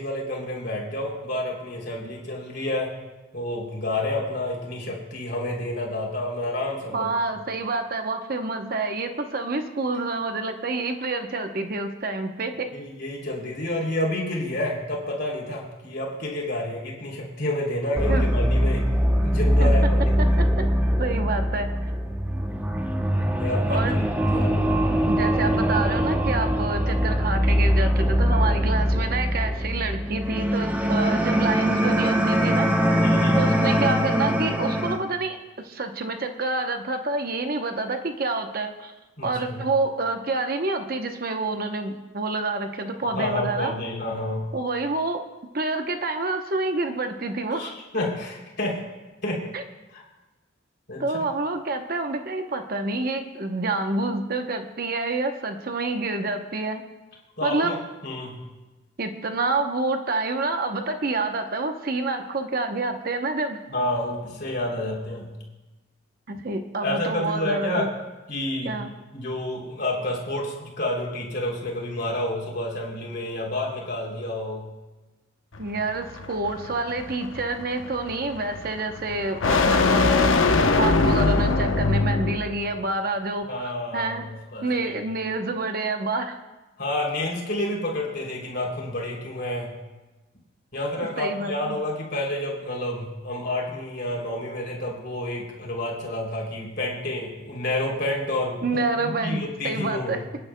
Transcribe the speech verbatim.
वाले कमरे में बैठ जाओ, बाहर अपनी असेंबली चल रही है, वो गा रहे हैं अपना इतनी शक्ति हमें देना दाता, मैं आराम से अपना। हाँ सही बात है, बहुत फेमस है ये तो, सभी स्कूल में मुझे लगता है यही प्रेयर चलती थी उस टाइम पे। यही यही चलती थी, और ये अभी के लिए है, तब पता नहीं था कि अब के लिए गा रही है कि इतनी शक्ति हमें देना कि हमारी बॉडी में जिंदा रह पाए। सही बात है। और जैसे आप बता रहे हो ना कि आप चक्कर खा के गिर जाते थे, तो हमारी क्लास में ना एक ऐसी लड़की थी, तो जब लाइन्स बनी होती थी ना, तो उसने क्या करना कि उसको ना पता नहीं सच में चक्कर आ जाता था, ये नहीं पता था कि क्या होता है। और अच्छा। वो अ, क्यारी नहीं होती जिसमें वो उन्होंने वो लगा रखे थे पौधे हाँ हाँ वगैरह, पौधे हाँ हाँ। वही वो प्रेयर के टाइम में उसमें ही गिर पड़ती थी वो। तो अच्छा। हम लोग कहते हैं हमने कहा ये पता नहीं ये जानबूझकर करती है या सच में ही गिर जाती है। तो आपने मतलब हम्म इतना वो टाइम ना अब तक याद आता है, वो सीन आंखों के आगे आते हैं ना जब। हाँ उससे याद आ जाते हैं। ऐसे अब ऐसा तो कभी बहुत हुआ है ज्यादा क्या कुछ। कि क्या? जो आपका स्पोर्ट्स का जो टीचर है उसने कभी मारा हो सुबह असेंबली में या बाहर निकाल दिया हो? यार स्पोर्ट्स वाले टीचर ने तो नहीं, वैसे जैसे हाथ वगैरह में चेक करने, मेहंदी लगी है बाहर आ जाओ, है हाँ बस। ने, नेल्स बड़े हैं बाहर। हाँ नेल्स के लिए भी पकड़ते थे कि नाखून बड़े क्यों हैं, या फिर सही आपको बात याद है। होगा कि पहले जब मतलब हम आठवीं या नौवीं में थे तब वो एक रिवाज चला था कि पैंटें नैरो पैंट और नैरो ऊंची बैंड, होती सही थी वो, बात है।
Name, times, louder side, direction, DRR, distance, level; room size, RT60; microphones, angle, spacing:
voice 1, 0.0-3.0 3.3-7.1 12.7-18.9 19.2-20.1 23.4-24.7 33.0-33.4 39.2-39.6 43.1-44.5 47.5-48.8 49.2-49.5 50.9-51.0 57.4-57.8 58.0-58.5 63.7-65.3 66.8-67.9 68.3-68.8 69.1-74.7 83.4-85.0 86.8-89.8 90.7-100.2, left 1 dB, 55° left, -1 dB, 3.1 m, -29 dB
voice 2, 6.9-12.7 18.1-18.2 19.6-19.7 21.0-21.7 23.7-24.0 25.1-32.7 33.4-38.9 39.2-43.7 44.5-45.2 45.5-47.7 49.5-49.6 51.0-56.8 57.4-57.8 59.0-63.6 66.3-67.9 68.6-68.9 75.6-80.2 80.5-84.3 84.6-86.3 91.2-91.8 98.6-100.2, right 3 dB, 45° right, 5 dB, 0.8 m, -28 dB
sound 1, 18.0-35.0, equal, 10° right, 0.7 m, -22 dB
sound 2, 75.5-82.6, left 3 dB, 75° left, 0.8 m, -23 dB
28.5 x 10.0 x 2.2 m, 1.2 s
head